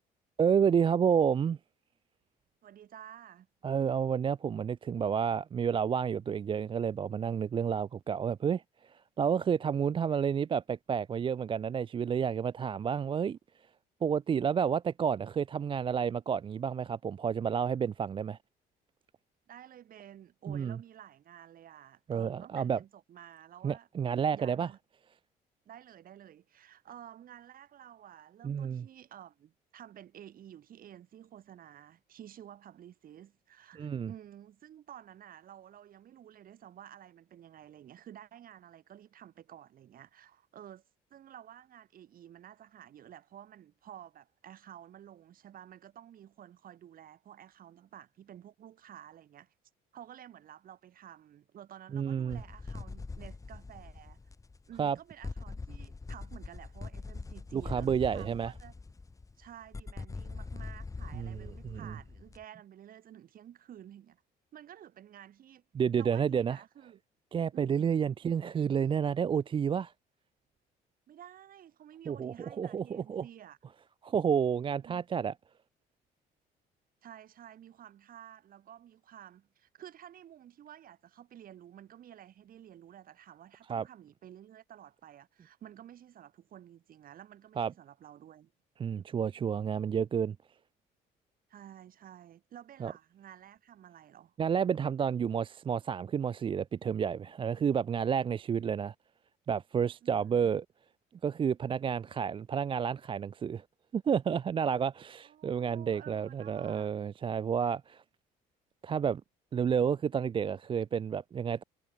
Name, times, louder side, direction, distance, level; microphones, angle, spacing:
voice 1, 0.4-1.6 3.6-13.4 14.0-18.4 20.5-20.8 22.1-22.8 23.6-24.7 28.4-28.9 33.7-34.1 51.9-52.4 54.8-55.0 57.5-58.5 61.1-61.3 61.6-61.9 65.7-66.6 67.3-69.9 72.1-73.2 74.0-75.3 83.7-83.8 87.6-87.7 88.8-90.4 92.8-92.9 94.4-98.9 99.5-100.6 101.2-103.6 103.9-108.0 108.8-109.2 109.5-111.6, right 7 dB, 30° right, 0.4 m, -30 dB
voice 2, 2.6-3.5 19.5-23.9 24.3-24.8 25.7-40.8 41.1-49.5 49.9-54.2 54.7-58.7 59.4-64.2 64.5-65.6 66.0-67.0 67.5-67.9 71.1-73.6 74.8-75.0 77.0-88.5 89.0-89.1 91.5-94.3 100.0-100.5 105.2-106.9, right 10 dB, 55° right, 7.3 m, -52 dB
sound 1, 52.3-54.9 55.2-62.4, left 3 dB, 20° left, 2.4 m, -43 dB
cardioid pair, 110°, 17 cm